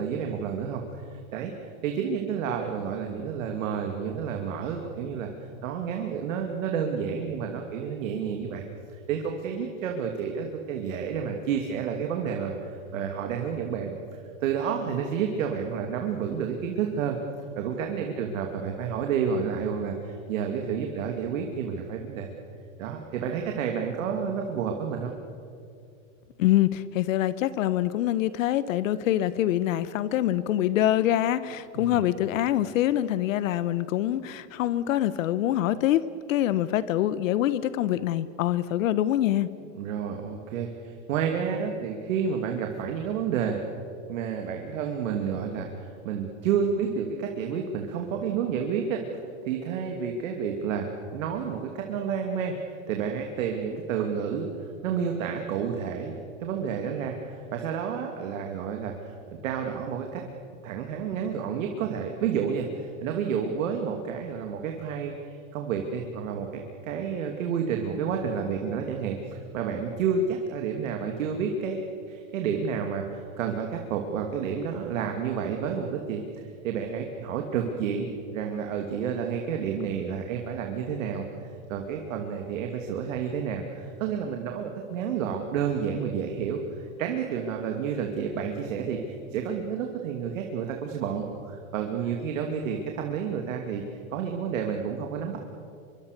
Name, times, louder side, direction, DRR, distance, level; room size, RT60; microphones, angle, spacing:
voice 1, 0.0-1.5 1.8-5.3 5.6-8.6 9.1-13.9 14.4-17.2 17.6-22.3 22.8-25.1 31.7-32.0 39.7-43.6 44.1-49.0 49.4-52.6 52.9-56.2 56.4-59.1 59.4-60.2 60.6-71.8 72.1-76.2 76.6-81.3 81.7-95.4, right 7 dB, 70° right, 3 dB, 2.8 m, -30 dB
voice 2, 26.4-39.5, left 13 dB, 70° left, 15 dB, 1.1 m, -25 dB
25.0 x 23.5 x 6.8 m, 2.5 s
supercardioid pair, 145°, 40 cm